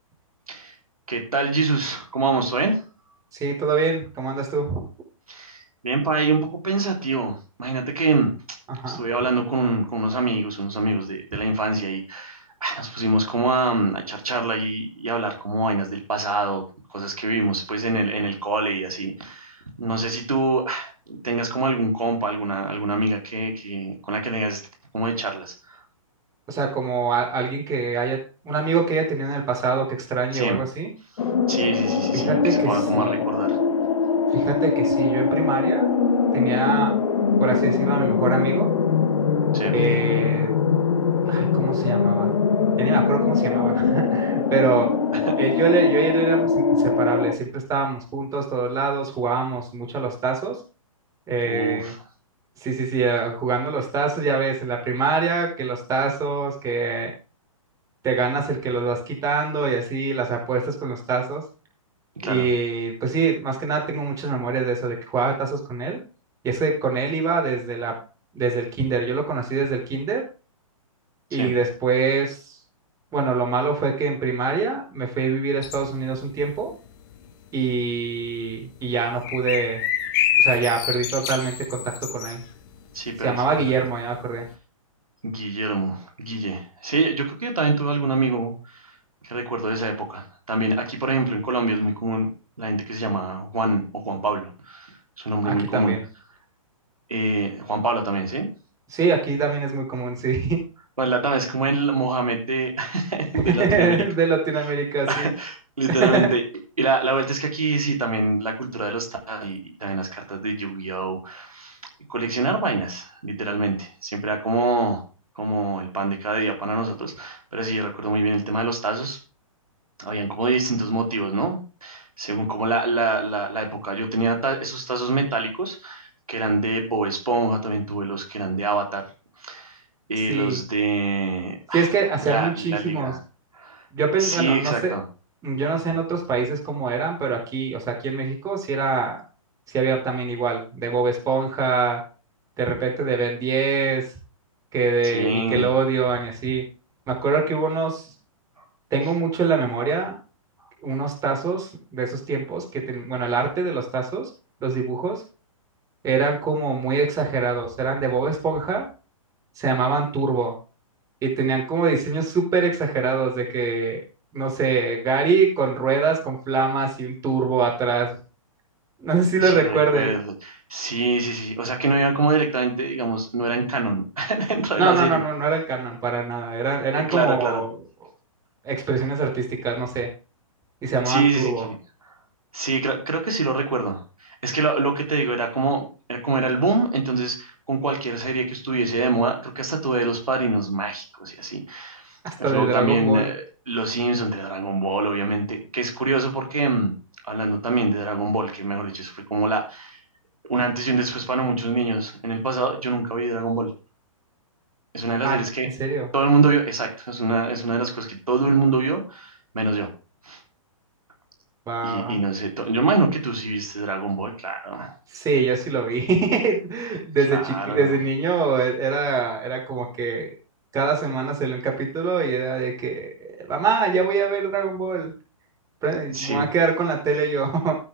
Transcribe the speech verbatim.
¿Qué tal, Jesus? ¿Cómo vamos? ¿Todo bien? Sí, todo bien. ¿Cómo andas tú? Bien, pa, y un poco pensativo. Imagínate que mm, Ajá. estuve hablando con, con unos amigos, unos amigos de, de la infancia y ah, nos pusimos como a, mm, a echar charla y, y a hablar como vainas del pasado, cosas que vivimos pues en el, en el cole y así. No sé si tú ah, tengas como algún compa, alguna, alguna amiga que, que, con la que tengas este tipo como de charlas. O sea, como a- alguien que haya, un amigo que haya tenido en el pasado que extrañe o algo Sí, así. sí, sí, sí, sí, sí, que Fíjate se que pueda como a sí. recordar. Fíjate que sí. Yo en primaria tenía, por así decirlo, a mi mejor amigo. Sí, Eh, Ay, ¿cómo se llamaba? Ya ni me acuerdo cómo se llamaba. Pero eh, yo, le, yo y él éramos inseparables. Siempre estábamos juntos, todos lados, jugábamos mucho a los tazos. uf, Eh, sí, sí, sí, eh, jugando los tazos, ya ves, en la primaria, que los tazos, que te ganas el que los vas quitando y así, las apuestas con los tazos. claro, Y pues sí, más que nada tengo muchas memorias de eso, de que jugaba tazos con él. Y ese con él iba desde la, desde el kinder. Yo lo conocí desde el kinder sí, y después, bueno, lo malo fue que en primaria me fui a vivir a Estados Unidos un tiempo y, y ya no pude, o sea, ya perdí totalmente contacto con él. sí, Se llamaba perfecto. Guillermo, ya me acordé. Guillermo, Guille. Sí, yo creo que yo también tuve algún amigo que recuerdo de esa época. También aquí, por ejemplo, en Colombia es muy común la gente que se llama Juan o Juan Pablo. Es un nombre muy Aquí común. también. Eh, Juan Pablo también, ¿sí? Sí, aquí también es muy común, sí. Pues la también es como el Mohamed de, de Latinoamérica, De Latinoamérica, sí. literalmente. Y la, la vuelta es que aquí sí, también la cultura de los ta- y también las cartas de Yu-Gi-Oh! Coleccionar vainas, literalmente. Siempre era como, como el pan de cada día para nosotros. Pero sí, recuerdo muy bien el tema de los tazos. Habían como distintos motivos, ¿no? Según como la, la, la, la época. Yo tenía ta- esos tazos metálicos que eran de Bob Esponja, también tuve los que eran de Avatar, eh, los Sí, de sí, es ah, que hacían la, la muchísimos. liga. Yo pensé, Sí, bueno, no sé, exacto. yo no sé en otros países cómo eran, pero aquí, o sea, aquí en México sí era, sí había también igual, de Bob Esponja, de repente de Ben diez, que de Sí, Nickelodeon y así. Me acuerdo que hubo unos, tengo mucho en la memoria, unos tazos de esos tiempos, que, ten- bueno, el arte de los tazos, los dibujos, eran como muy exagerados, eran de Bob Esponja, se llamaban Turbo y tenían como diseños súper exagerados de que, no sé, Gary con ruedas, con flamas y un turbo atrás. No sé si lo sí recuerdes. recuerdo. Sí, sí, sí. O sea que no iban como directamente, digamos, no eran canon dentro de No, la no, no, serie. no, no eran canon para nada, eran, Eh, eran Claro, claro. como expresiones artísticas, no sé, y se llamaban Sí, sí, sí. que- Turbo. Sí, creo, creo que sí lo recuerdo. Es que lo, lo que te digo era como, era como era el boom, entonces con cualquier serie que estuviese de moda, creo que hasta tuve los padrinos mágicos y así. Hasta de Luego Dragon también Ball. eh, Los Simpsons de Dragon Ball, obviamente, que es curioso porque mm, hablando también de Dragon Ball, que mejor dicho, eso fue como la, una antes y un después para muchos niños. En el pasado yo nunca vi Dragon Ball. Es una de las series Ah, ¿en que serio? todo el mundo vio, exacto, es una, es una de las cosas que todo el mundo vio, menos yo. Y, y Va. no sé, to- yo imagino que tú sí viste Dragon Ball, claro, Sí, yo sí lo vi. Desde chiqui- desde claro. niño era, era como que cada semana salió un capítulo y era de que, mamá, ya voy a ver Dragon Ball. Pre- Me voy a Sí, quedar con la tele yo.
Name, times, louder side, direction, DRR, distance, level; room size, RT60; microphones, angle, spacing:
voice 1, 1.1-2.8 5.3-8.3 8.9-16.6 16.9-24.6 24.9-25.8 30.3-30.6 31.5-33.6 39.5-39.8 51.4-52.0 62.2-62.5 71.4-71.5 82.9-83.4 85.2-88.8 89.2-92.3 92.6-96.0 97.1-98.5 101.0-104.0 105.1-106.4 106.8-111.8 112.1-115.0 115.4-119.2 120.0-129.1 129.4-129.8 130.1-131.9 132.2-133.2 133.5-133.8 134.2-135.0 145.1-145.7 169.4-175.2 177.0-177.6 181.1-181.8 182.5-185.8 186.1-196.9 197.3-200.0 200.5-203.7 204.9-205.7 206.1-209.9 210.2-210.4 211.8-214.9 217.3-217.9 226.1-226.5, right 3 dB, 85° right, 2 dB, 3.5 m, -25 dB
voice 2, 3.3-4.8 8.7-9.0 26.5-28.2 28.4-30.9 32.1-33.2 34.3-35.9 36.3-36.9 37.4-38.7 39.6-40.5 41.3-42.3 42.8-44.9 45.4-50.6 51.3-51.9 52.6-57.1 58.0-61.4 62.2-66.0 66.4-67.9 68.3-70.2 71.3-72.6 73.1-76.7 77.5-79.8 80.4-81.8 82.1-82.4 83.2-84.4 95.4-96.0 98.9-100.6 103.4-105.3 106.0-106.2 130.3-130.6 131.7-133.1 133.9-134.9 135.4-139.2 139.7-142.0 142.6-144.0 144.7-146.6 147.1-148.1 148.9-150.1 150.8-154.3 154.6-155.2 156.0-158.8 159.6-160.5 161.2-164.0 164.3-168.2 169.0-170.1 174.7-177.7 178.6-180.1 180.8-181.7 192.2-193.3 205.2-205.4 205.6-206.1 211.7-212.2 215.1-220.3 220.7-225.1 225.8-227.8, right 5 dB, 20° right, 1 dB, 4.8 m, -24 dB
sound 1, 31.2-47.4, left 5 dB, 65° left, 1.6 m, -21 dB
sound 2, 75.6-76.9 77.2-77.6 78.0-78.1 78.3-78.7 79.2-83.6 83.9-84.0 84.3-84.4, left 10 dB, 35° left, 1.6 m, -26 dB
14.5 x 9.3 x 3.5 m, 0.33 s
figure-of-eight pair, 125°, 18 cm